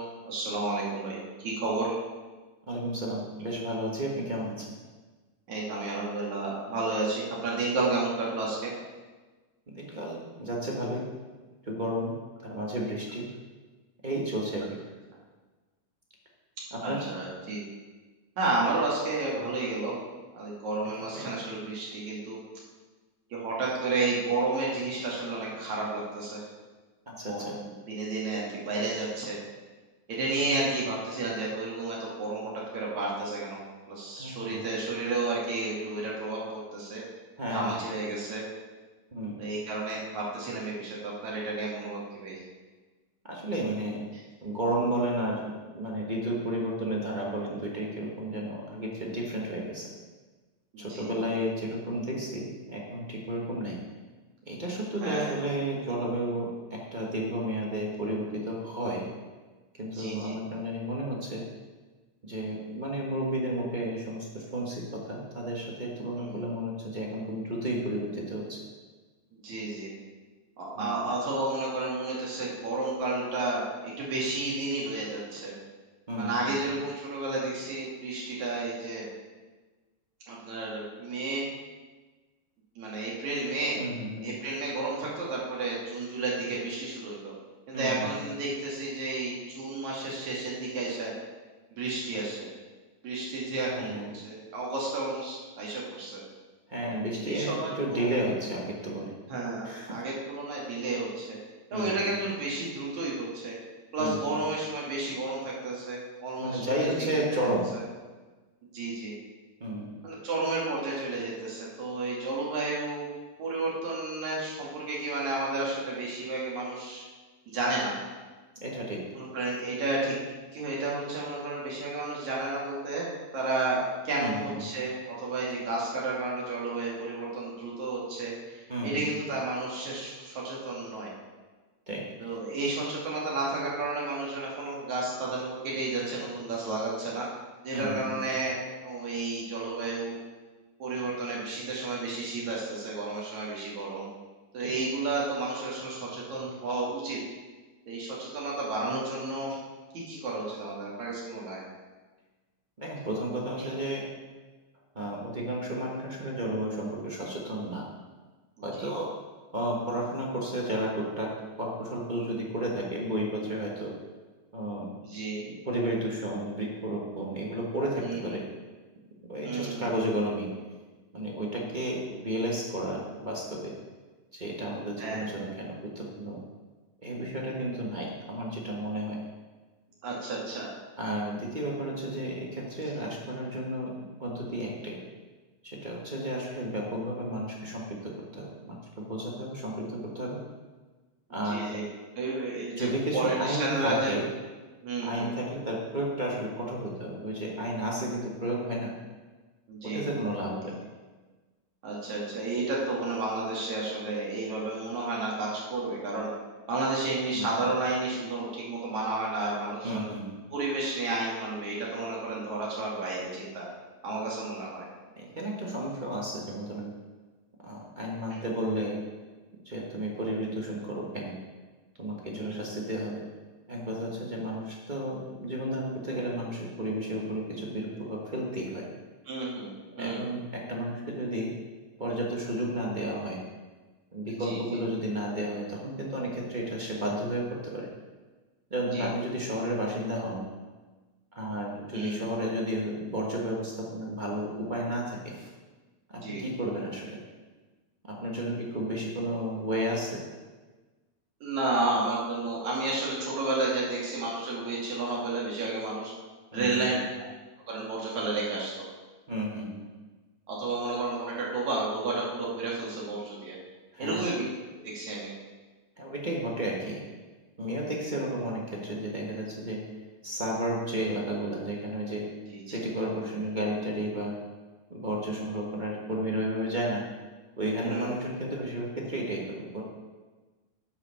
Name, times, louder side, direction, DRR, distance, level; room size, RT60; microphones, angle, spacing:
voice 1, 0.3-2.0 5.5-8.7 16.8-17.6 18.4-19.9 20.3-22.4 23.3-26.5 27.3-29.4 30.1-33.6 33.9-37.0 37.4-38.4 39.4-42.4 50.7-51.1 55.0-55.3 59.9-60.3 66.1-66.4 69.3-69.9 70.6-75.5 76.2-79.1 80.3-81.5 82.8-83.8 84.2-87.3 87.7-91.1 91.7-92.5 93.0-96.2 97.2-98.2 99.3-101.4 101.7-103.6 103.9-107.8 108.6-109.1 110.0-113.1 113.4-117.1 117.5-118.0 119.1-120.2 120.5-123.0 123.3-131.1 132.2-137.3 137.6-140.2 140.8-144.1 144.5-147.2 147.9-149.6 149.9-151.6 153.6-153.7 158.6-158.9 165.0-165.5 168.0-168.4 169.4-169.9 175.0-175.3 180.0-180.7 191.5-191.8 192.2-192.9 193.1-194.2 194.8-195.3 199.7-200.1 201.8-206.3 206.7-210.1 210.5-213.7 214.0-214.9 222.3-222.6 229.3-229.7 230.0-230.2 234.3-234.6 238.9-239.1 241.9-242.2 246.2-246.4 251.4-256.1 256.5-257.0 257.7-258.8 260.5-263.6 264.0-264.4 264.8-265.3 272.5-272.8 277.8-278.1, right 3 dB, 70° right, -4 dB, 3.8 m, -32 dB
voice 2, 2.7-4.7 9.7-11.0 11.6-12.1 12.4-13.3 14.0-14.8 16.7-17.0 21.1-21.2 27.1-27.6 34.2-34.6 37.4-37.8 39.1-39.4 43.2-44.0 44.4-45.4 45.7-49.9 50.8-53.8 54.5-59.0 59.8-61.4 62.2-68.6 70.8-71.0 76.1-76.6 83.7-84.3 87.7-88.1 93.7-94.1 96.7-99.1 99.6-100.0 101.7-101.9 104.0-104.3 106.4-107.7 109.6-109.9 118.6-119.0 124.2-124.7 128.7-129.2 131.9-132.0 137.7-138.3 144.6-144.7 152.8-154.0 154.9-157.8 158.6-159.1 159.5-161.3 161.6-163.9 164.5-164.9 165.5-168.4 169.3-170.5 171.1-173.7 174.3-176.4 177.0-179.2 181.0-185.0 185.6-190.4 191.3-191.7 192.8-194.2 195.0-198.9 199.8-200.7 207.3-207.5 209.8-210.4 215.2-216.9 217.6-219.0 219.6-221.3 222.0-223.2 223.7-228.8 229.9-231.5 232.0-233.4 234.1-237.9 238.7-240.4 241.3-245.2 246.1-247.2 248.1-250.2 256.5-257.1 259.3-259.8 263.9-264.2 266.0-267.0 267.6-269.8 270.2-272.2 272.7-274.3 274.9-277.0 277.6-279.4 279.7-279.8, right 1 dB, 45° right, -2 dB, 0.5 m, -32 dB
10.5 x 5.9 x 6.9 m, 1.3 s
omnidirectional pair, 3.4 m